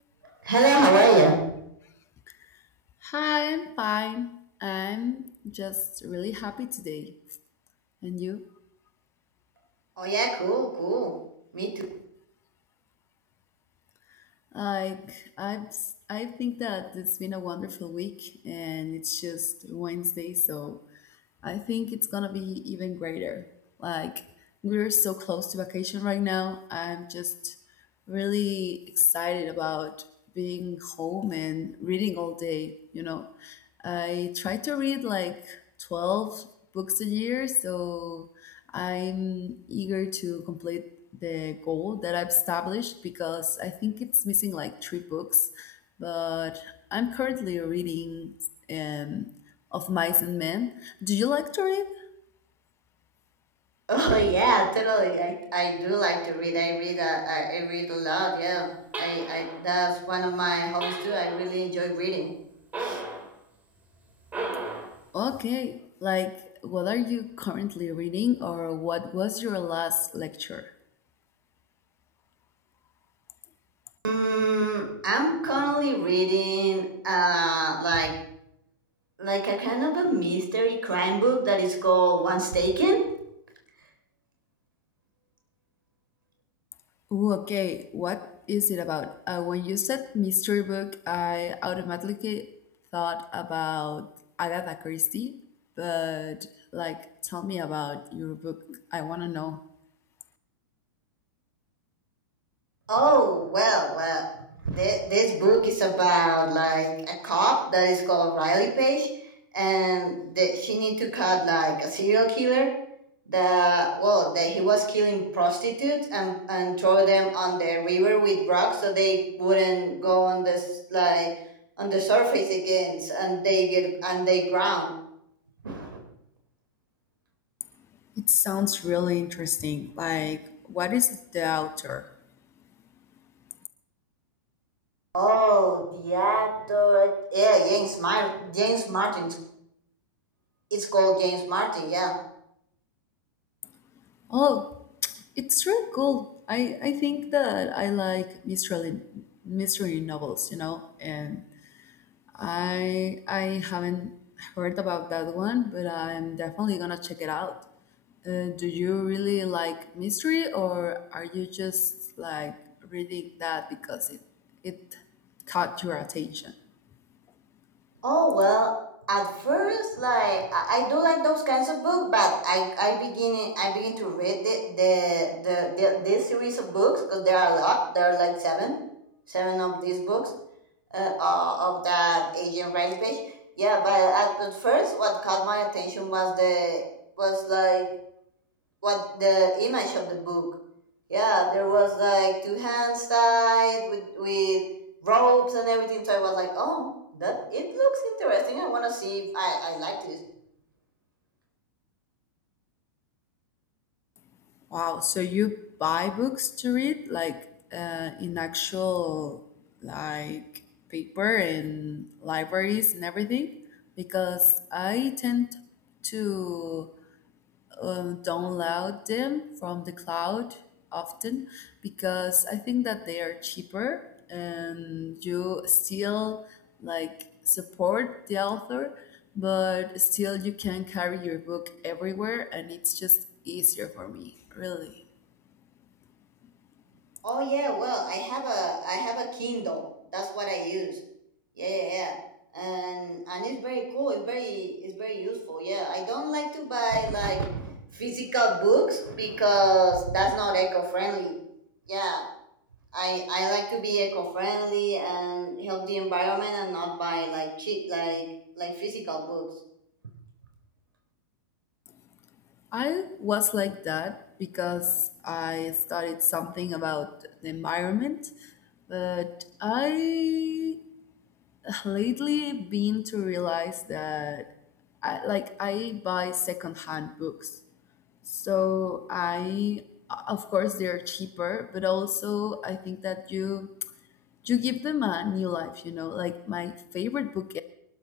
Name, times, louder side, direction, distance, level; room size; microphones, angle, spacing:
voice 1, 0.4-1.4 10.0-11.1 11.5-11.7 53.9-58.7 59.0-62.3 62.8-63.0 74.0-78.1 79.2-83.0 102.9-104.2 104.6-109.1 109.5-112.7 113.3-121.3 121.8-124.9 125.6-126.0 135.1-139.3 140.7-142.1 168.0-168.7 169.1-178.7 179.3-180.2 180.9-183.2 183.6-186.8 187.2-187.9 188.8-190.4 191.1-194.6 195.0-200.2 237.2-239.9 240.1-241.0 241.6-242.1 242.5-251.3 251.9-252.2 252.9-258.2 258.6-259.4, right 2 dB, 70° right, 3.6 m, -24 dB
voice 2, 3.0-7.1 8.0-8.5 14.5-20.8 21.4-23.5 23.8-24.2 24.6-27.5 28.1-30.0 30.4-36.5 36.7-40.9 41.2-48.4 48.7-49.3 49.7-52.1 65.1-70.7 87.1-92.5 92.9-94.1 94.4-95.4 95.8-99.6 128.2-132.1 144.3-152.0 152.3-157.6 158.2-161.9 162.2-164.2 164.6-165.0 165.5-166.5 204.7-207.5 207.7-209.4 209.8-210.5 210.9-213.6 214.0-215.6 216.0-216.9 217.7-220.6 220.9-227.2 227.5-233.2 233.4-235.0 262.7-268.5 268.9-270.9 271.6-274.5 275.0-277.6 278.3-283.7 284.4-287.6, left 10 dB, 20° left, 0.7 m, -30 dB
sound 1, 58.9-59.7 60.8-61.6 62.7-63.3 64.3-65.0, right 2 dB, 15° right, 2.5 m, -35 dB
23.5 x 12.0 x 3.9 m
figure-of-eight pair, 100°, 12 cm